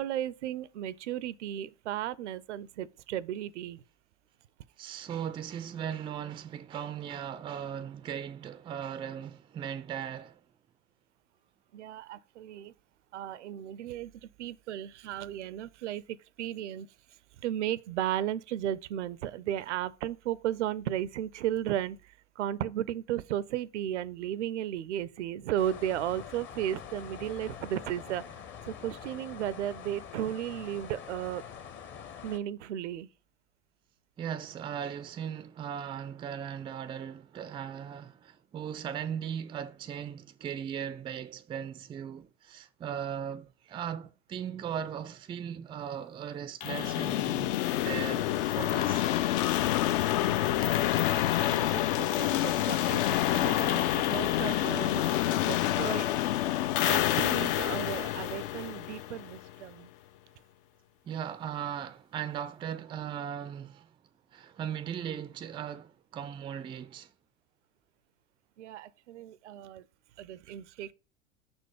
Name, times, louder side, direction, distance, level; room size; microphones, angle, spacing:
voice 1, 0.0-3.8 11.7-12.7 13.1-16.9 17.4-28.2 28.7-31.4 32.2-33.1 51.5-56.1 56.8-59.9 68.6-69.8 70.2-70.9, right 11 dB, 65° right, 0.5 m, -35 dB
voice 2, 4.8-10.4 34.2-49.0 51.5-51.6 61.0-64.0 64.3-67.1, right 9 dB, 15° right, 0.4 m, -38 dB
sound 1, 25.6-32.4, left 8 dB, 30° left, 0.9 m, -45 dB
sound 2, 46.6-59.5, left 13 dB, 45° left, 0.5 m, -28 dB
6.2 x 4.4 x 4.9 m
figure-of-eight pair, 90°, 38 cm